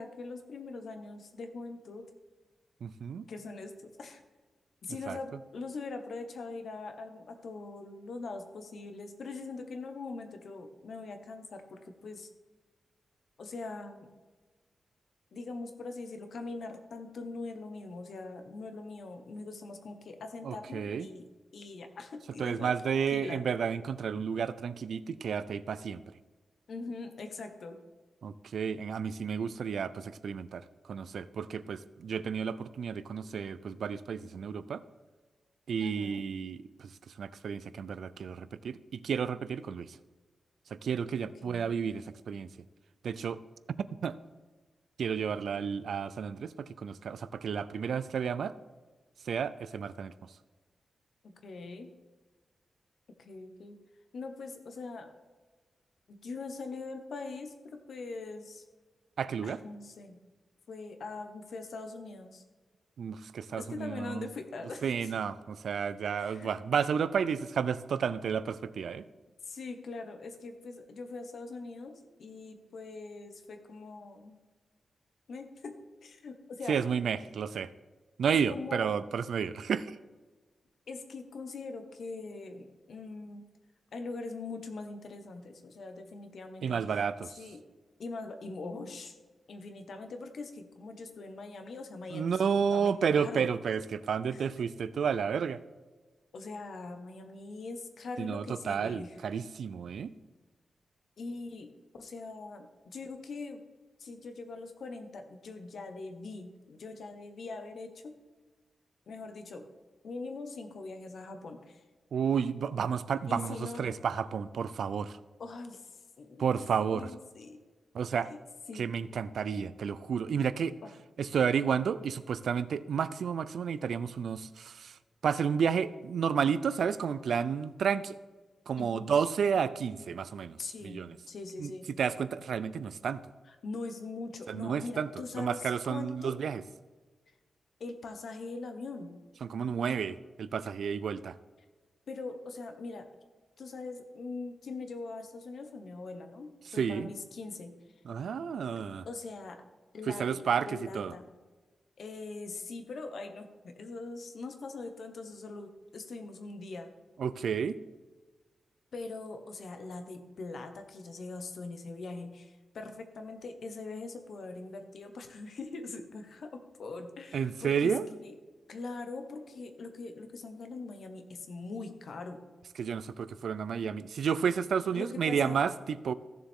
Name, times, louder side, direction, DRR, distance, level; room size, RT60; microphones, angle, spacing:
voice 1, 0.0-2.0 3.3-4.2 4.8-12.3 13.4-14.1 15.3-21.3 21.5-23.4 26.7-27.8 35.8-36.3 41.2-41.7 51.2-51.9 53.2-53.8 54.1-55.1 56.1-58.6 59.4-60.2 60.7-62.4 63.6-65.1 66.1-66.5 69.4-74.4 75.3-76.8 78.3-78.9 80.9-83.4 83.9-86.8 87.4-87.6 88.0-89.2 89.5-93.5 94.3-94.5 96.3-99.2 101.2-103.6 104.0-108.2 109.1-109.7 110.0-111.8 113.3-113.9 115.4-115.9 116.2-117.6 118.2-118.4 118.7-118.9 120.8-120.9 128.8-129.1 130.6-131.9 133.5-136.3 137.8-139.2 142.1-143.1 143.6-147.7 149.0-149.6 149.9-151.3 152.0-156.9 158.9-168.3 168.7-172.4 174.9-175.6, left 3 dB, 65° left, 6 dB, 1.2 m, -42 dB
voice 2, 2.8-3.3 5.1-5.2 20.4-21.1 22.4-26.0 28.2-34.8 35.7-36.9 37.2-40.0 40.7-42.5 43.0-43.4 44.0-44.1 45.0-48.6 49.3-50.1 59.2-59.6 63.0-64.3 64.8-69.0 76.7-77.7 78.2-80.0 86.6-87.4 92.1-95.6 98.2-100.1 112.1-115.2 116.4-117.1 117.9-118.3 118.8-120.7 121.2-125.0 125.2-128.2 128.7-131.2 131.6-131.7 132.0-133.2 134.5-135.1 135.3-136.6 139.4-141.4 146.8-147.1 148.1-149.1 150.1-151.1 157.2-157.8 167.3-168.1 172.8-176.1, right 7 dB, 75° right, 15 dB, 0.4 m, -31 dB
15.0 x 7.2 x 3.7 m, 1.3 s
wide cardioid pair, 155°, 0 cm